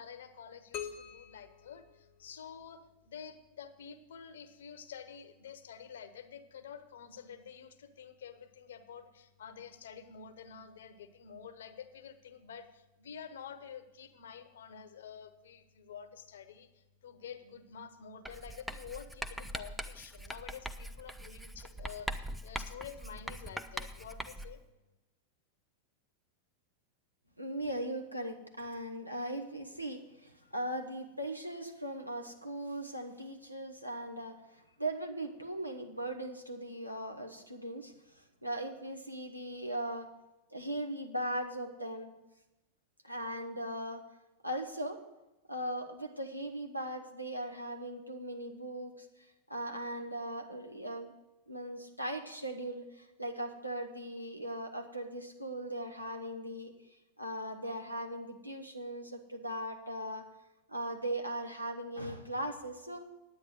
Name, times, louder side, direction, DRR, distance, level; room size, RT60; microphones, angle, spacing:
voice 1, 0.0-24.6, left 7 dB, 60° left, 11 dB, 1.0 m, -49 dB
sound 1, 0.7-2.6, left 8 dB, 40° left, 0.9 m, -45 dB
Writing, 18.3-24.7, equal, 5° right, 0.6 m, -42 dB
voice 2, 27.4-40.1 40.5-42.1 43.0-44.0 44.4-45.0 45.5-49.1 49.5-51.1 51.5-56.7 57.2-60.2 60.7-63.1, right 1 dB, 90° right, 3 dB, 1.2 m, -39 dB
10.5 x 8.6 x 6.4 m, 1.0 s
figure-of-eight pair, 90°, 0 cm